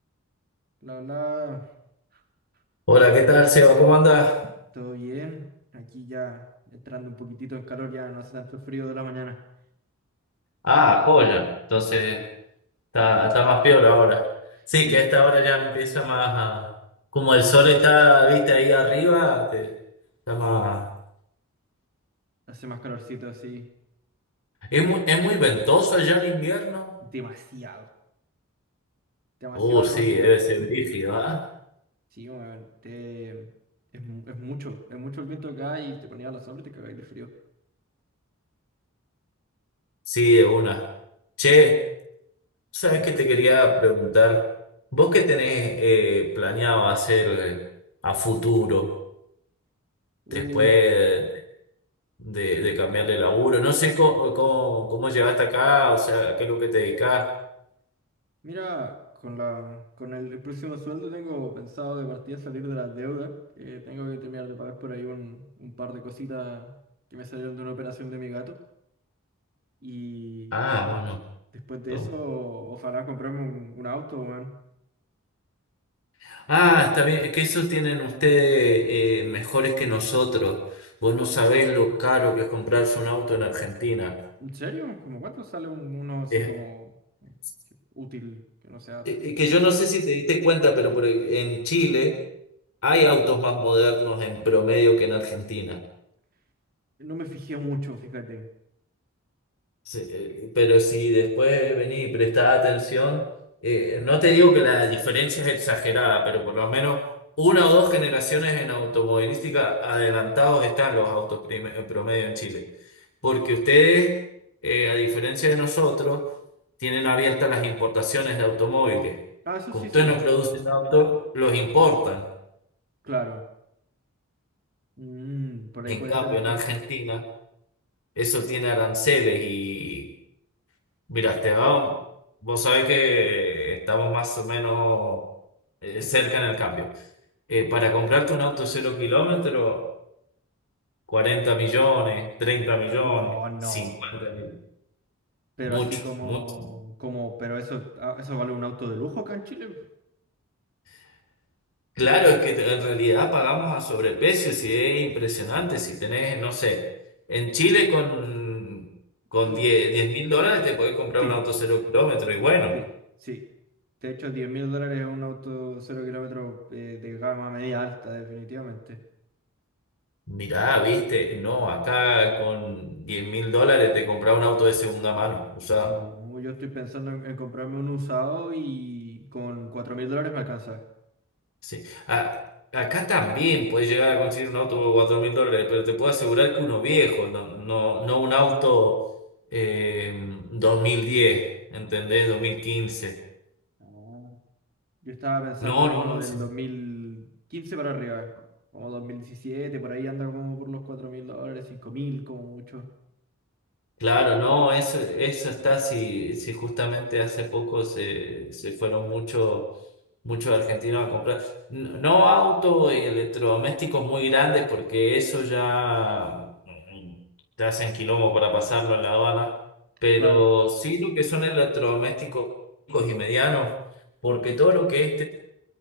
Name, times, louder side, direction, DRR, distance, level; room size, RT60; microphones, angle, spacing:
voice 1, 0.8-1.6 4.7-5.5 5.7-6.4 6.7-9.4 14.9-15.0 22.5-23.7 27.0-27.9 29.4-30.4 32.1-33.5 33.9-37.3 42.9-43.2 50.3-50.8 58.4-59.0 59.2-66.7 67.1-68.6 69.8-70.7 71.7-74.5 84.4-86.9 87.2-87.4 88.0-89.1 97.0-98.5 119.4-120.1 123.0-123.4 125.0-126.8 142.9-144.0 145.6-149.8 159.4-159.6 161.2-161.4 162.7-162.8 163.2-163.4 164.0-169.0 175.8-180.8 193.8-194.3 195.0-198.3 198.7-202.9 220.2-220.5, right 1 dB, 45° right, 4 dB, 4.1 m, -34 dB
voice 2, 2.9-4.4 10.6-12.3 12.9-14.3 14.7-16.7 17.1-19.7 20.3-20.9 24.7-27.0 29.5-31.4 40.1-40.9 41.4-41.8 42.7-44.5 44.9-47.6 48.0-48.9 50.3-51.3 52.2-57.3 70.5-71.2 71.9-72.1 76.2-84.2 86.3-86.5 89.0-92.2 92.8-95.8 99.9-103.3 103.6-107.0 107.4-112.6 113.2-114.2 114.6-116.3 116.8-119.2 119.7-122.3 125.9-127.2 128.2-130.1 131.1-132.0 132.4-135.2 135.8-136.9 137.5-139.9 141.1-143.4 143.7-144.5 145.7-146.0 146.2-146.7 152.0-156.9 157.3-158.9 159.3-162.7 170.3-176.0 181.6-182.4 182.7-189.0 189.5-193.2 195.6-196.4 204.0-209.7 210.2-217.2 217.6-219.5 220.0-222.5 222.9-223.7 224.2-225.2, left 2 dB, 80° left, 4 dB, 4.4 m, -21 dB
27.5 x 24.0 x 6.4 m, 0.75 s
head